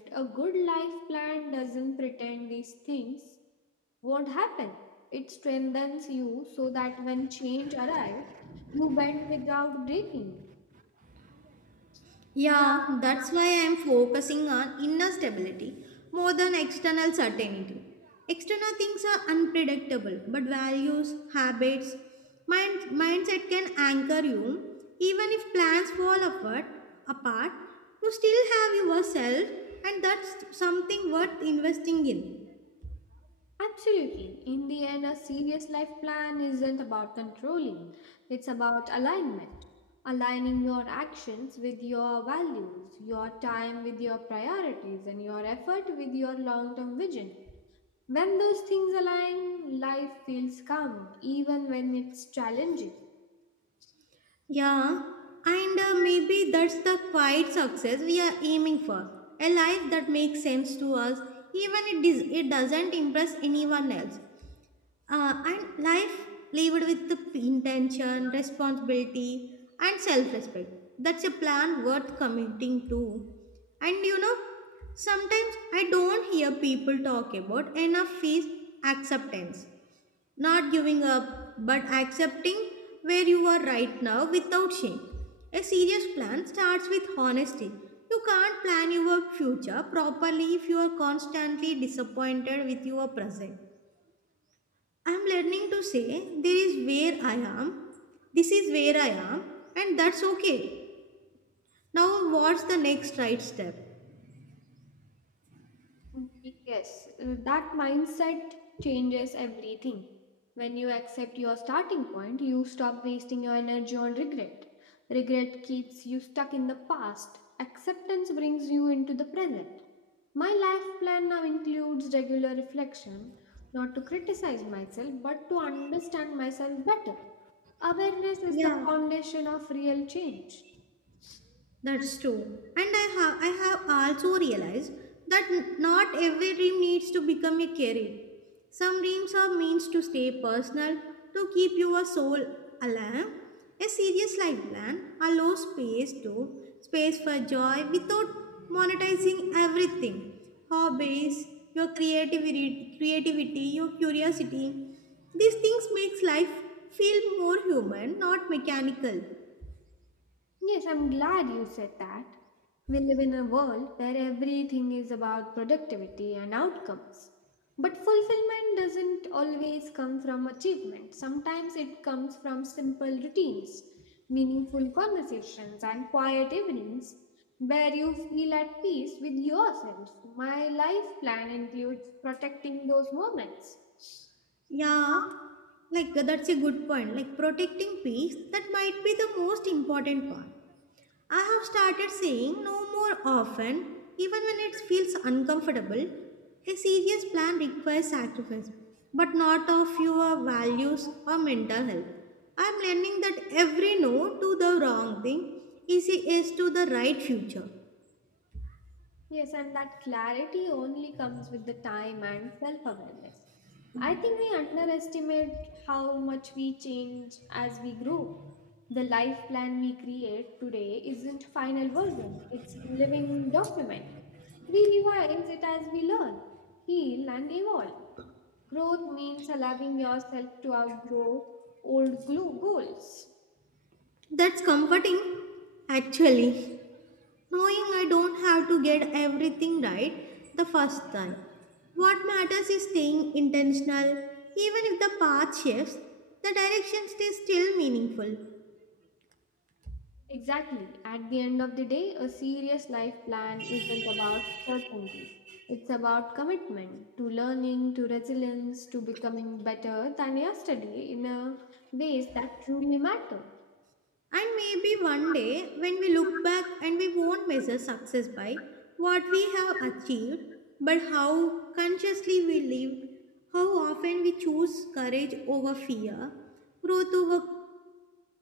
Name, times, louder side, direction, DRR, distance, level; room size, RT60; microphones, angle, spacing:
voice 1, 0.0-3.2 4.0-4.7 5.1-8.3 8.7-10.4 12.6-13.3 14.1-14.2 15.2-15.3 23.2-23.3 26.1-26.2 33.6-39.5 40.0-47.4 48.1-52.9 54.8-55.0 55.8-56.1 68.2-68.3 106.1-108.4 108.8-110.0 110.6-114.6 114.8-117.3 117.6-119.7 120.3-123.3 123.7-127.2 127.8-130.6 131.2-131.4 132.0-132.1 140.3-140.4 148.9-149.5 151.2-151.4 160.6-162.2 162.9-167.0 167.8-173.8 174.3-177.1 177.6-183.7 184.0-184.3 185.1-185.3 192.9-193.3 194.7-194.8 200.0-200.1 200.6-201.1 209.3-213.3 214.0-218.3 218.9-224.1 224.7-226.4 226.9-228.0 228.7-231.4 231.8-233.2 237.8-238.0 241.3-241.4 250.3-255.3 255.7-261.6 261.9-263.5 264.9-265.0 265.2-265.3 266.1-266.4 267.2-267.7 269.3-269.4 269.8-269.9 272.5-272.6, left 4 dB, 65° left, 8 dB, 0.7 m, -31 dB
voice 2, 12.4-15.7 16.1-17.8 18.3-21.9 22.5-24.7 25.0-26.6 27.1-27.5 28.0-29.5 29.8-32.3 54.5-55.0 55.4-59.1 59.4-61.2 61.5-64.1 65.1-66.2 66.5-69.4 69.8-70.7 71.0-73.2 73.8-74.4 75.0-78.4 78.8-79.5 80.4-81.3 81.6-82.7 83.0-85.0 85.5-87.7 88.1-93.5 95.0-97.7 98.3-99.5 99.7-100.6 101.9-103.7 128.5-128.9 131.8-132.5 132.8-134.9 135.3-138.1 138.8-141.0 141.3-142.5 142.8-143.3 143.8-146.5 146.9-148.3 148.6-150.2 150.7-151.3 151.7-154.7 155.3-156.5 157.0-159.2 184.7-185.2 185.9-190.5 191.3-193.8 194.2-196.1 196.7-198.6 199.1-202.1 202.6-205.4 205.9-207.7 213.9-214.2 222.7-223.0 224.6-224.7 234.3-235.3 235.9-236.7 237.5-240.1 240.5-241.4 241.9-244.2 244.6-245.9 246.4-248.4 253.6-254.9 255.5-255.6 264.3-268.6 269.0-270.4 270.8-272.9 273.5-276.3 276.8-277.5, right 3 dB, 40° right, 11 dB, 1.4 m, -27 dB
26.0 x 14.0 x 9.3 m, 1.4 s
head